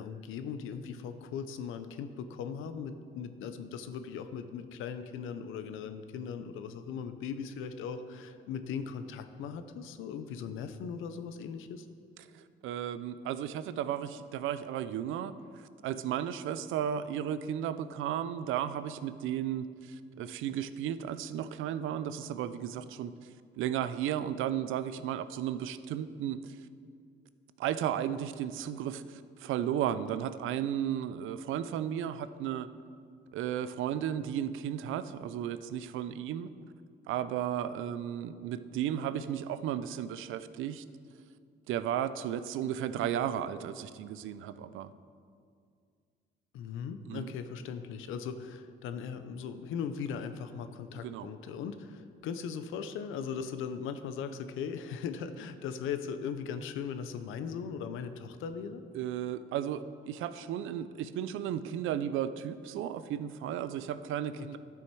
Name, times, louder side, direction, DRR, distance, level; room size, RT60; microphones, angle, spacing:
voice 1, 0.0-11.9 46.5-58.8 64.4-64.6, left 6 dB, 90° left, 10 dB, 0.7 m, -39 dB
voice 2, 12.6-15.4 15.8-23.1 23.6-26.6 27.6-32.7 33.3-36.5 37.1-40.8 41.7-44.9 47.0-47.3 51.0-51.3 58.9-64.6, right 10 dB, 85° right, 13 dB, 0.5 m, -34 dB
12.0 x 7.1 x 4.7 m, 2.2 s
cardioid pair, 90°, 20 cm